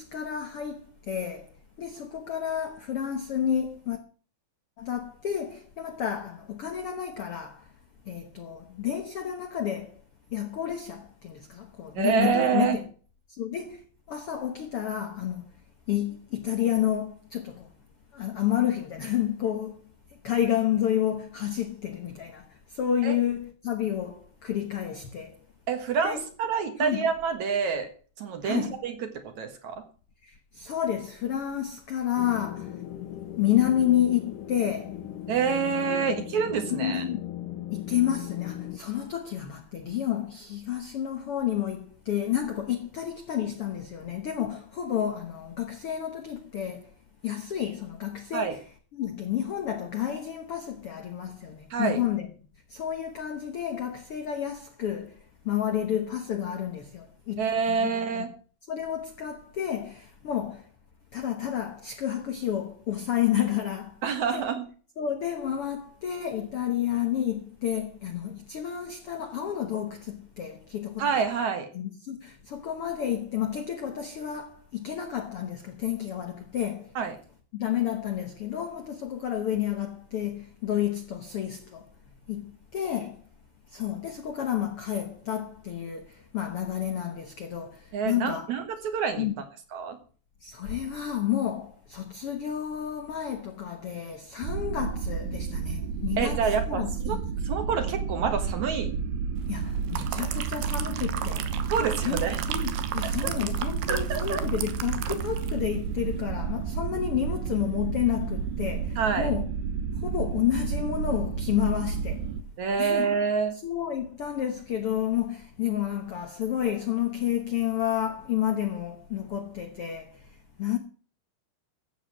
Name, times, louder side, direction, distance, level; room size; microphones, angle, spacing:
voice 1, 0.0-1.5 1.8-4.0 4.8-7.7 8.0-10.0 10.3-12.8 13.3-15.6 15.9-17.7 18.1-19.8 20.1-25.4 26.0-26.2 26.8-27.1 28.4-28.8 30.2-32.8 33.3-35.0 35.9-36.2 36.7-37.3 37.7-46.9 47.2-48.6 48.9-52.3 52.7-58.2 58.7-60.7 61.1-64.0 64.3-64.5 65.0-71.1 71.7-76.9 77.5-81.8 82.3-83.2 83.7-88.5 89.2-89.3 90.4-97.2 99.5-101.5 102.0-109.5 110.0-112.3 112.8-113.1 113.6-120.8, left 10 dB, 85° left, 1.2 m, -30 dB
voice 2, 12.0-12.8 23.0-23.1 25.7-27.9 28.2-29.8 35.3-37.0 48.3-48.6 51.7-52.0 57.4-58.3 64.0-64.7 71.0-71.7 77.0-77.2 87.9-89.3 89.7-90.0 96.2-97.2 97.4-98.9 101.7-102.4 103.9-104.4 109.0-109.3 112.6-113.6, right 6 dB, 60° right, 2.4 m, -27 dB
sound 1, 32.2-38.8, left 12 dB, 65° left, 2.4 m, -38 dB
sound 2, 94.4-112.4, right 6 dB, 75° right, 2.6 m, -31 dB
sound 3, 99.6-105.6 106.0-106.1, right 11 dB, 90° right, 3.1 m, -36 dB
15.0 x 7.6 x 7.5 m
omnidirectional pair, 4.5 m